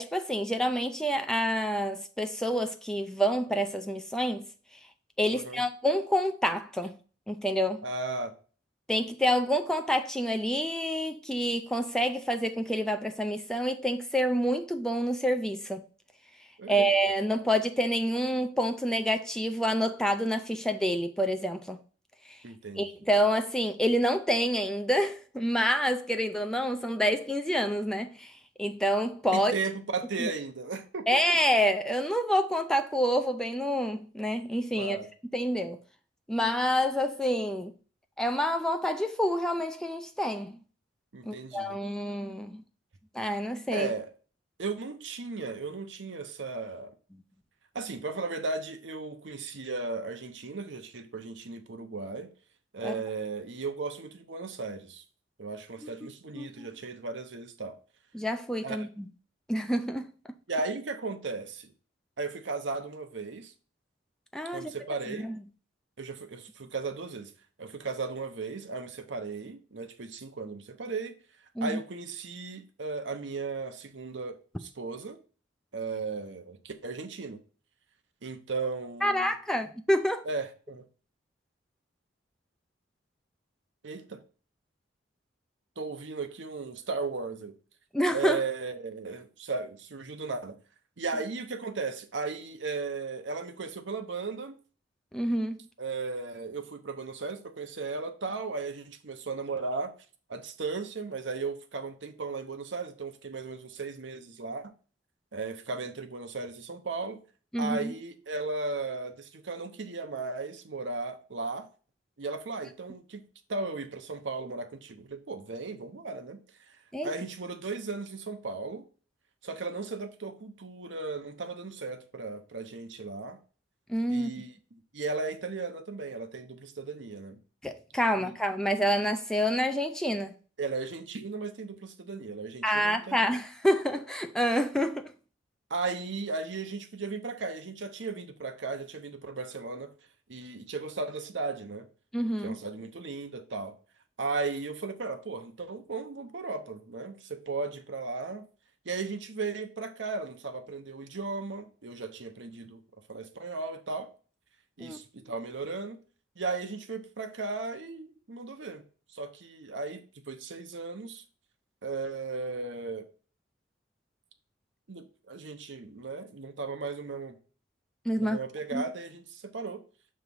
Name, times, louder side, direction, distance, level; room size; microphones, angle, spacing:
voice 1, 0.0-4.5 5.2-7.0 7.3-7.8 8.9-15.8 16.7-21.8 22.3-22.4 22.8-28.3 28.6-29.5 30.2-30.3 31.1-35.0 35.3-35.8 36.3-37.7 38.2-40.6 41.3-42.6 43.1-43.9 47.1-47.2 52.8-53.0 56.0-56.1 56.3-56.7 58.1-59.1 59.5-60.1 64.3-64.7 65.2-65.4 71.6-71.8 79.0-80.2 87.9-88.4 95.1-95.6 107.5-107.9 116.9-117.1 123.9-124.4 127.6-130.3 132.6-135.1 142.1-142.6 154.8-155.0 168.1-168.4 168.7-168.8, equal, 5° left, 0.4 m, -28 dB
voice 2, 5.3-5.6 7.8-8.3 16.6-16.9 22.4-23.1 29.3-31.4 34.7-35.1 41.1-41.8 43.7-44.1 44.6-46.9 47.7-52.3 52.7-55.0 55.4-57.8 58.6-58.8 60.5-61.7 62.2-63.5 64.5-65.3 66.0-67.3 67.6-71.1 71.6-75.2 75.7-77.4 78.2-79.3 80.2-80.9 83.8-84.2 85.8-87.5 88.1-90.6 91.0-94.5 95.8-99.9 100.3-104.7 105.3-107.2 107.6-111.7 112.2-113.2 113.5-116.4 116.7-118.8 119.4-123.4 124.1-124.5 124.9-127.4 128.1-128.3 130.6-133.3 135.7-139.9 140.3-141.9 142.4-143.7 144.2-148.4 148.8-152.8 153.1-154.1 154.8-156.0 156.4-158.8 159.1-161.2 161.8-163.1 164.9-167.4 168.2-169.8, right 4 dB, 70° right, 0.8 m, -36 dB
6.9 x 3.2 x 5.3 m
head